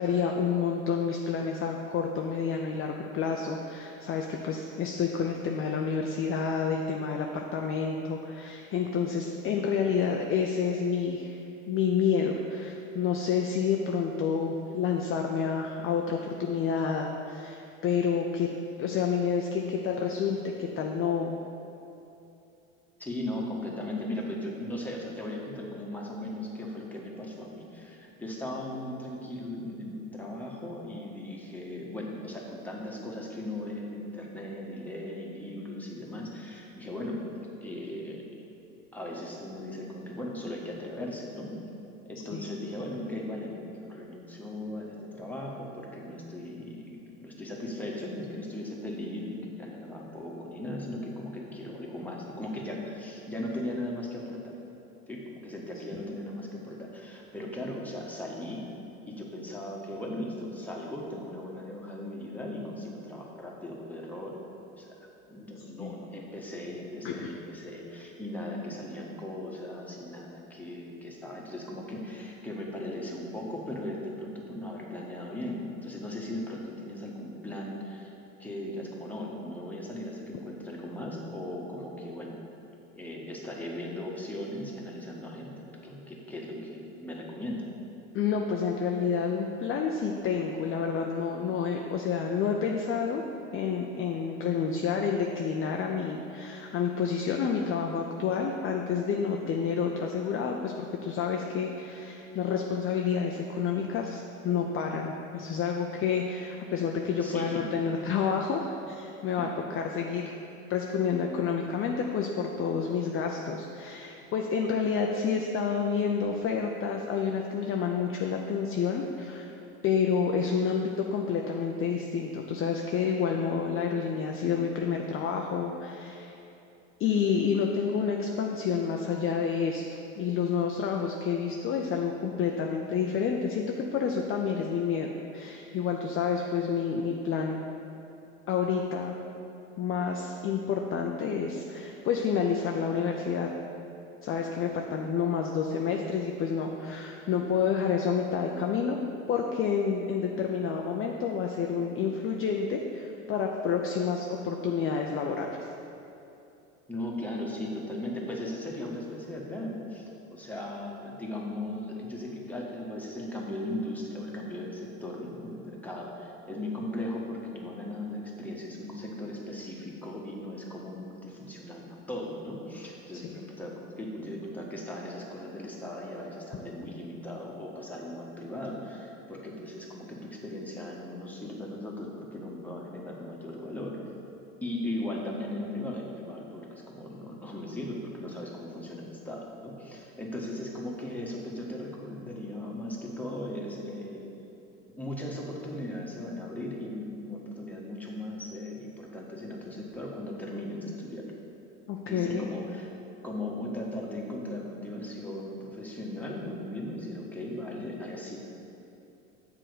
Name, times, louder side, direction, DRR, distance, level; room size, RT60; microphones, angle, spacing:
voice 1, 0.0-11.4 11.7-18.5 18.8-21.4 42.3-42.4 65.8-65.9 67.0-67.3 88.1-93.2 93.5-110.4 110.7-119.5 119.8-126.3 127.0-129.9 130.2-137.6 138.5-139.1 139.8-143.5 144.2-149.0 149.3-155.5 173.1-173.3 201.9-202.4, left 6 dB, 35° left, 1 dB, 0.5 m, -29 dB
voice 2, 23.0-37.2 37.6-38.3 38.9-41.5 42.1-54.6 55.1-58.7 59.1-64.4 64.7-64.9 65.3-78.1 78.4-82.4 82.9-87.7 107.2-107.6 109.4-109.5 156.9-184.0 184.6-194.3 195.0-201.2 202.1-202.9 203.2-208.4, left 1 dB, 5° left, -3 dB, 1.3 m, -38 dB
7.5 x 3.8 x 6.6 m, 2.8 s
hypercardioid pair, 75°, 40 cm